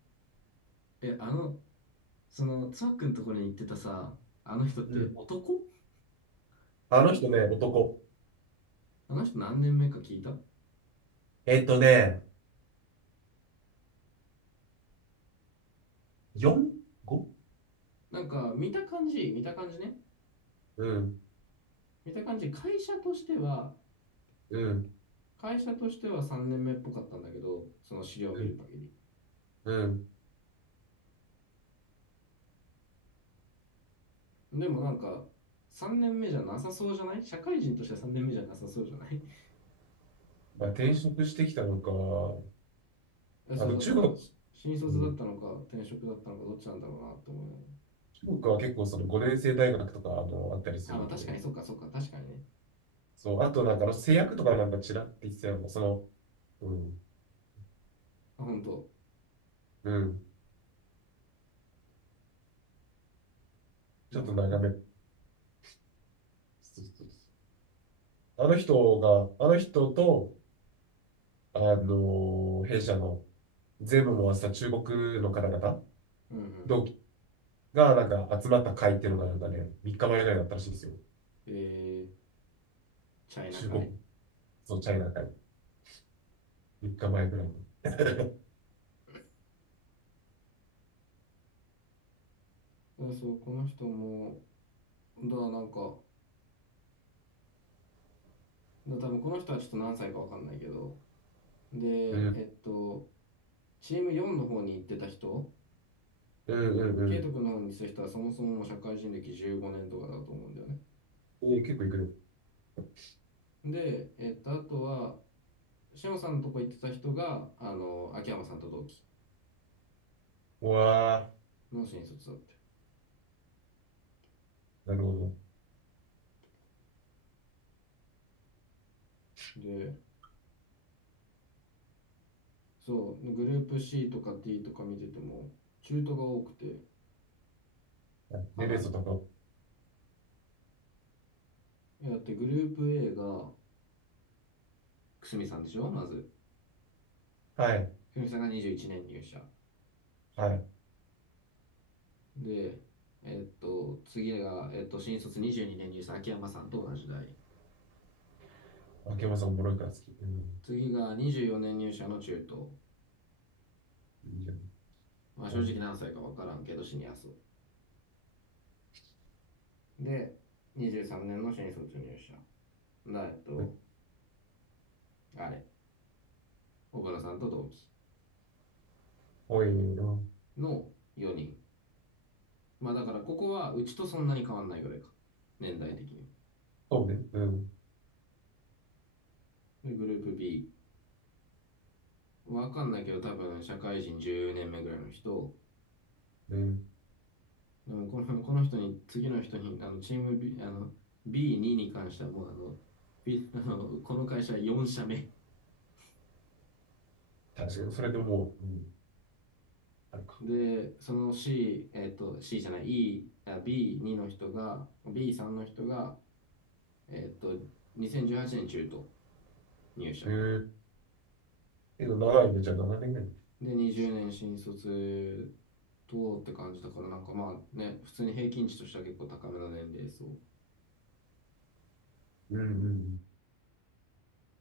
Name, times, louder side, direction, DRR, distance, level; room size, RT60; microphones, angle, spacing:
voice 1, 1.0-1.6 2.3-4.1 4.5-5.6 9.1-10.4 18.1-19.9 22.1-23.7 25.4-28.9 34.5-35.2 35.7-39.5 43.5-44.1 44.6-47.7 50.9-52.4 58.4-58.8 64.1-64.6 76.3-76.7 81.5-82.1 83.3-83.9 89.1-89.2 93.0-94.4 95.2-95.9 98.9-101.0 101.7-103.0 103.8-105.5 107.1-110.8 113.6-115.1 115.9-119.0 121.7-122.4 129.6-129.9 132.8-135.5 135.8-136.8 138.6-138.9 142.0-143.5 145.2-146.2 148.2-149.4 152.3-152.8 153.2-157.3 160.6-162.7 165.4-167.3 170.0-170.3 170.7-172.4 173.1-173.7 175.3-175.6 176.9-177.8 180.6-180.9 181.2-181.6 182.8-185.0 185.6-186.3 189.8-190.6 192.5-195.5 197.9-200.9 201.2-202.7 203.3-205.2 206.0-206.1 210.4-216.1 217.1-217.7 217.9-219.0 220.0-220.3 223.6-225.5 226.1-230.4, equal, 25° left, -1 dB, 0.4 m, -35 dB
voice 2, 6.9-7.9 11.5-12.2 16.3-16.7 17.1-17.2 20.8-21.1 24.5-24.8 28.4-28.5 29.7-30.0 40.6-42.4 43.6-44.1 44.9-45.1 48.2-49.8 50.0-51.1 53.2-56.0 56.6-56.9 59.8-60.2 64.1-64.7 68.4-70.3 71.5-73.2 73.8-75.8 76.7-76.9 77.7-81.0 83.5-83.8 84.7-85.3 85.9-86.0 86.8-87.5 87.8-88.3 102.1-102.3 106.5-107.2 111.4-112.1 113.0-113.1 120.6-121.2 124.9-125.3 129.4-129.5 138.3-139.2 147.6-147.8 150.4-150.6 159.1-159.9 160.2-160.5 164.3-164.4 165.5-165.6 179.5-180.2 186.9-187.6 196.5-196.8 207.6-208.8 220.2-220.6 222.0-223.3 232.5-233.2, right 4 dB, 85° right, 7 dB, 1.0 m, -28 dB
2.3 x 2.2 x 2.5 m, 0.30 s
omnidirectional pair, 1.3 m